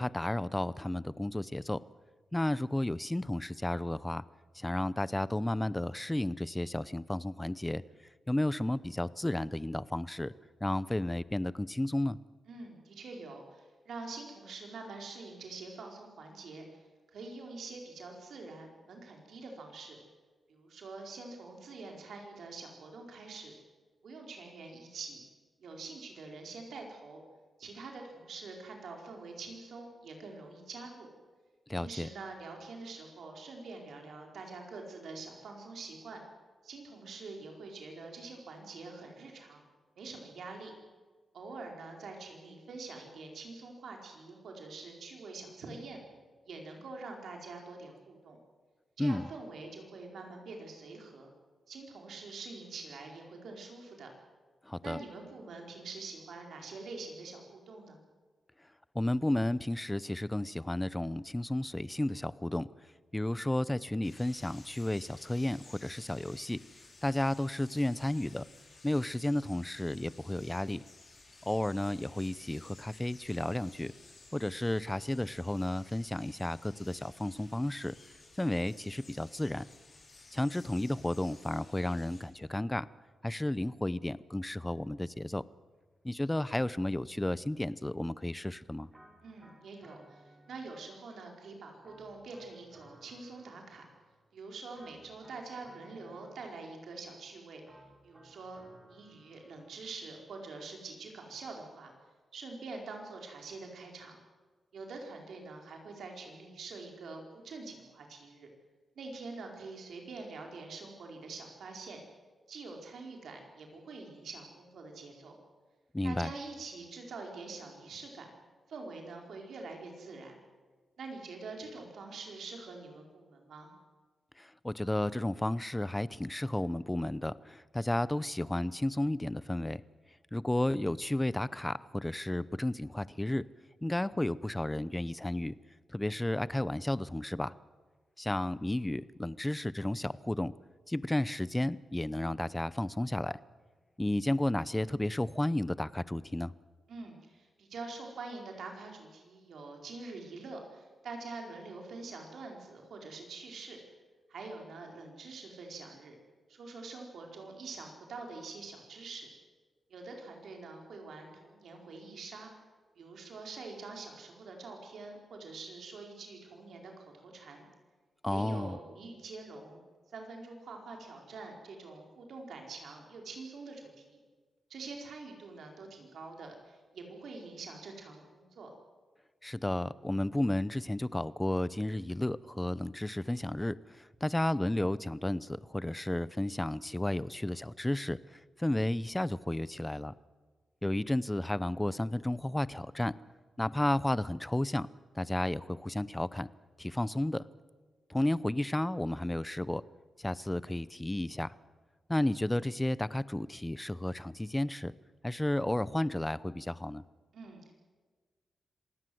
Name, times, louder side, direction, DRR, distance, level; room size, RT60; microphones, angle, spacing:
voice 1, 0.0-1.8 2.3-4.2 4.5-7.8 8.3-10.3 10.6-12.2 31.7-32.1 49.0-49.3 54.6-55.0 58.9-62.7 63.1-66.6 67.0-68.4 68.8-70.8 71.4-73.9 74.3-77.9 78.4-79.7 80.3-82.9 83.2-85.4 86.0-88.9 115.9-116.3 124.4-129.8 130.3-133.5 133.8-135.5 135.9-137.5 138.2-140.5 140.9-143.4 144.0-146.5 168.2-168.8 179.4-190.1 190.8-193.1 193.6-194.9 195.1-196.5 196.8-197.5 198.1-199.8 200.2-201.5 202.1-204.9 205.2-207.0, left 1 dB, 15° left, 18 dB, 0.7 m, -32 dB
voice 2, 12.5-20.0 20.5-23.5 24.0-25.2 25.6-27.2 27.6-31.1 31.8-36.2 36.6-39.6 40.0-40.7 41.3-46.0 46.4-48.4 49.0-51.3 51.7-54.1 54.8-58.0 89.2-93.9 94.3-101.9 102.3-104.2 104.7-108.5 108.9-112.0 112.5-115.4 116.0-118.3 118.7-120.4 121.0-123.7 146.9-153.8 154.3-156.1 156.5-159.3 159.9-162.5 163.0-167.7 168.3-169.8 170.1-174.2 174.7-178.7 207.3-207.7, right 3 dB, 80° right, 2 dB, 4.5 m, -45 dB
sound 1, 64.0-82.2, left 3 dB, 45° left, 5.4 m, -57 dB
sound 2, 88.9-91.0 91.8-94.2 94.7-96.8 97.6-100.0, right 1 dB, 25° right, 6.2 m, -60 dB
26.5 x 17.5 x 7.9 m, 1.4 s
cardioid pair, 75°, 0 cm